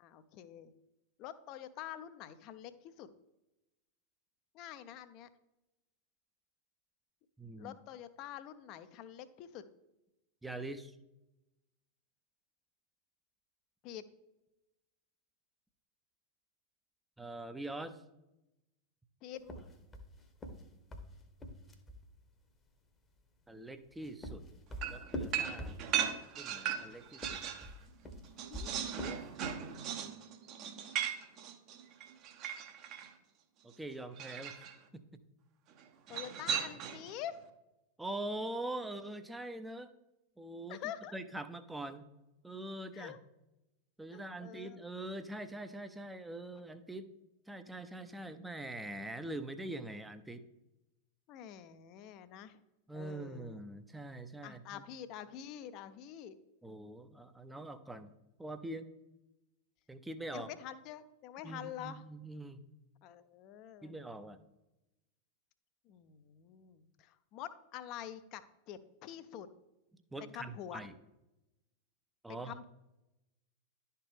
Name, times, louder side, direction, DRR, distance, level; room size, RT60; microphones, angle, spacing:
voice 1, 0.0-0.7 1.2-3.1 4.5-5.3 7.6-9.7 13.8-14.1 19.2-19.4 28.5-29.3 29.7-29.8 36.1-37.4 40.7-41.1 42.9-43.2 44.1-44.8 51.3-52.6 52.9-53.6 54.4-56.4 60.3-62.0 63.0-63.9 65.8-69.5 70.2-70.9 72.3-72.7, left 10 dB, 40° left, 12 dB, 0.5 m, -47 dB
voice 2, 7.4-7.8 10.4-11.0 17.2-18.0 23.5-24.5 24.9-26.0 26.4-27.4 30.0-30.3 33.6-34.6 34.9-35.0 38.0-39.9 40.4-40.8 41.1-42.1 42.4-43.1 44.0-47.1 47.5-50.4 52.9-54.8 56.6-58.1 58.4-58.9 59.9-60.5 61.4-62.6 63.8-64.4 70.1-70.9 72.2-72.5, right 1 dB, 5° right, 10 dB, 0.5 m, -43 dB
sound 1, 19.4-22.0 23.7-26.2 27.1-29.7, equal, 15° left, 0.9 m, -44 dB
sound 2, 24.8-27.7 28.1-33.1 34.2-34.8 36.1-37.1, right 8 dB, 40° right, 0.8 m, -38 dB
11.5 x 4.4 x 3.4 m, 0.96 s
figure-of-eight pair, 90°, 0 cm